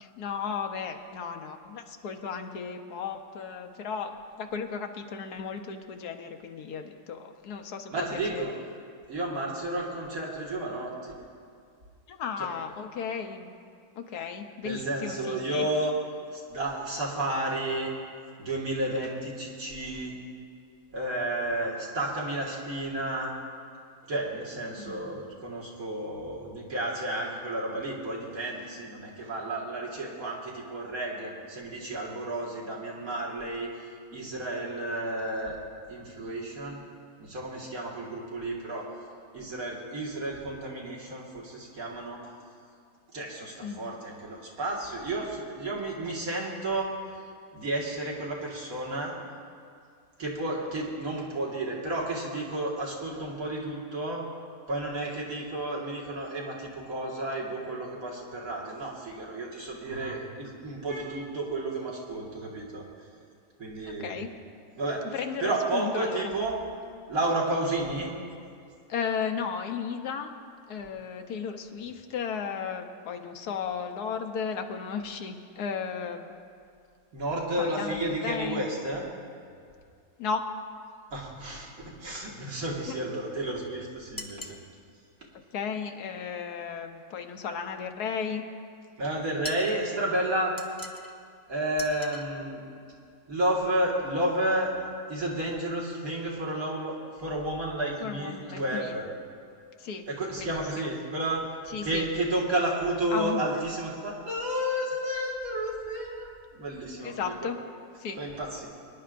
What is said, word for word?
No, beh, no, no, ascolto anche pop, però da quello che ho capito non è molto il tuo genere, quindi ho detto, non so se può Ma ti piacere. dico, io a marzo ero al concerto di Giovanotti. Cioè, Ah, ok, ok, nel bellissimo, sì, senso, sì. io da Safari duemilaventi C C, eh, Staccami la spina, cioè, nel senso, conosco, mi piace anche quella roba lì, poi dipende, sì, non è che va, la, la ricerco anche tipo il reggae, se mi dici Albo Rosi, Damian Marley, Israel eh, Influation, non so come si chiama quel gruppo lì, però Israel, Israel Contamination forse si chiamano, cioè sono straforti anche lo spazio. Io, io mi, mi sento di essere quella persona che, può, che non può dire, però che se dico ascolto un po' di tutto, poi non è che dico, mi dicono, eh ma tipo cosa e boh, quello che passa per radio. No, figaro, io ti so dire il- un po' di tutto quello che mi ascolto, capito? Ok, Quindi, vabbè. prenderò Però spunto pop allora. tipo Laura Pausini? Eh, no, Elisa, eh, Taylor Swift, eh, poi non so, Lord, la conosci? Eh, Nord, poi la figlia di Kanye Adele. West? No, Ah, non so chi sia allora, Taylor Swift sì invece. ok, eh, poi non so, Lana Del Rey. Lana Del Rey, strabella. ehm, love, love is a dangerous thing for a, lo- for a woman like For a me Woman to Like Me. have. E Sì, que- si chiama bellissimo. così, quella Sì, che, che sì. tocca Ha l'acuto un... altissimo. Che fa, "Love is a dangerous thing". Bellissima quella. Esatto, Fa sì. impazzire.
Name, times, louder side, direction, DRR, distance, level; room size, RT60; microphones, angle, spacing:
voice 1, 0.0-8.4 12.1-13.5 14.0-15.7 24.8-25.2 43.6-43.9 63.9-64.3 65.1-66.2 68.9-70.4 70.7-76.4 77.6-78.6 80.2-80.4 82.9-83.0 85.5-88.5 98.0-98.9 99.8-100.0 100.4-100.9 101.7-102.1 103.1-103.4 107.0-107.6 108.0-108.2, left 6 dB, 80° left, 6 dB, 1.3 m, -35 dB
voice 2, 7.9-8.5 9.1-11.2 14.6-15.9 16.3-17.9 18.4-20.1 20.9-23.3 24.1-35.6 35.9-36.8 37.2-38.9 39.3-42.2 43.1-46.9 47.5-49.1 50.2-54.3 54.7-62.8 63.6-64.2 64.8-65.0 65.4-66.6 67.1-68.1 77.1-79.0 81.1-84.6 89.0-90.5 91.5-92.6 93.3-94.7 95.1-99.0 100.1-101.4 101.8-106.3 106.5-107.4 108.2-108.7, right 1 dB, 65° right, -4 dB, 2.2 m, -31 dB
sound 1, 84.2-84.6 89.4-89.8 90.6-91.1 91.8-92.3, left 2 dB, 25° left, 0.4 m, -41 dB
24.5 x 10.5 x 2.5 m, 2.3 s
omnidirectional pair, 1.7 m